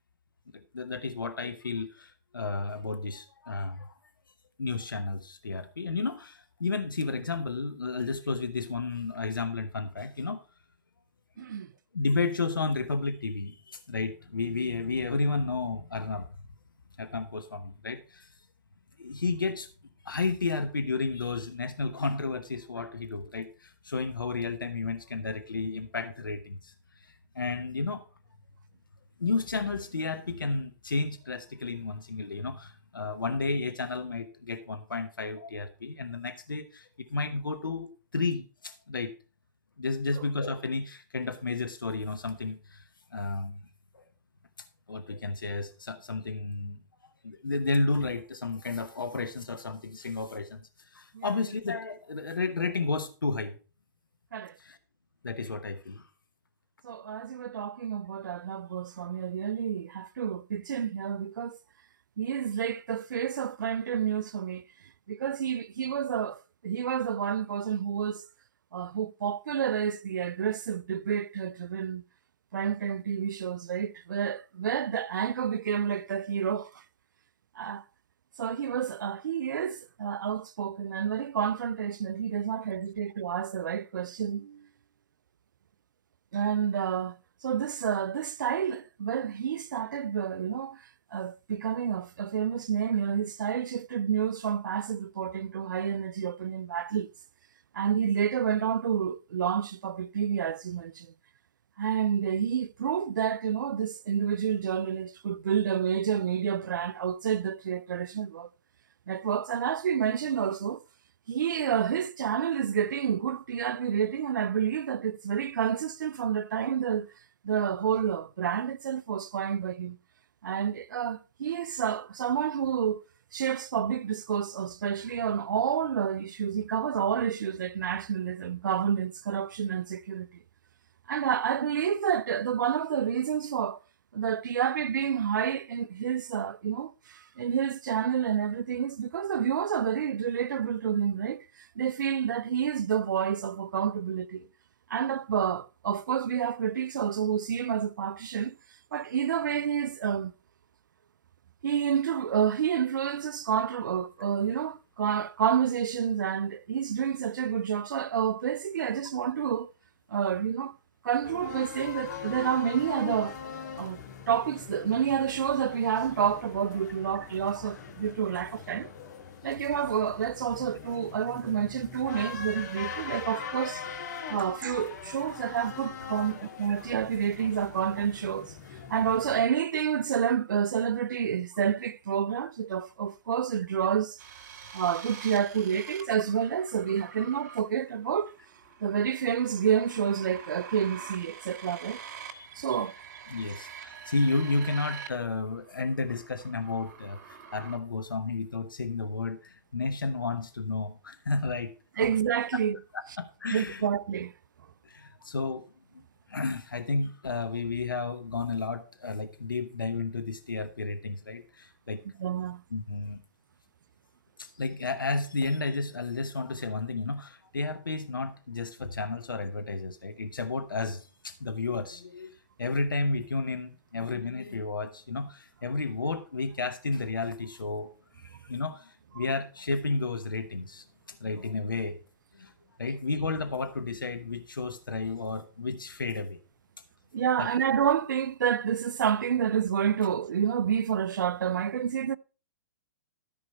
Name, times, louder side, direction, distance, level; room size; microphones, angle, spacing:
voice 1, 0.5-3.9 4.6-10.4 11.9-16.3 17.0-18.3 19.0-19.7 20.0-28.0 29.2-39.1 39.8-42.8 43.1-43.6 43.9-44.0 44.9-46.8 47.2-53.6 54.6-54.8 55.2-56.1 192.3-192.5 193.3-201.7 202.0-202.1 202.9-203.9 204.8-205.6 206.3-212.0 212.7-213.2 214.4-222.3 222.6-232.0 232.3-232.5 232.8-236.4 237.4-237.6, left 3 dB, 85° left, 1.0 m, -32 dB
voice 2, 11.4-11.7 40.2-40.3 51.1-51.3 54.3-54.5 56.8-61.6 62.2-64.6 65.1-68.2 68.7-72.0 72.5-76.7 77.6-77.8 78.4-84.7 86.3-87.2 87.4-90.8 91.1-97.1 97.7-101.1 101.8-108.5 109.1-110.8 111.3-117.1 117.4-120.0 120.4-123.0 123.3-130.3 131.1-133.8 134.1-141.5 141.8-144.5 144.9-148.6 148.9-150.3 151.6-159.7 160.1-160.8 161.0-163.4 163.8-164.0 164.3-168.9 169.4-173.8 174.3-178.5 178.9-184.2 184.7-188.3 188.8-192.0 192.6-192.9 202.0-202.8 203.5-204.3 212.2-212.6 229.2-229.3 237.1-242.2, right 8 dB, 70° right, 0.5 m, -29 dB
sound 1, 161.2-179.4, left 7 dB, 55° left, 1.7 m, -42 dB
sound 2, 184.2-195.1 195.4-197.8, right 7 dB, 50° right, 2.5 m, -46 dB
13.5 x 5.2 x 5.4 m
hypercardioid pair, 120°, 11 cm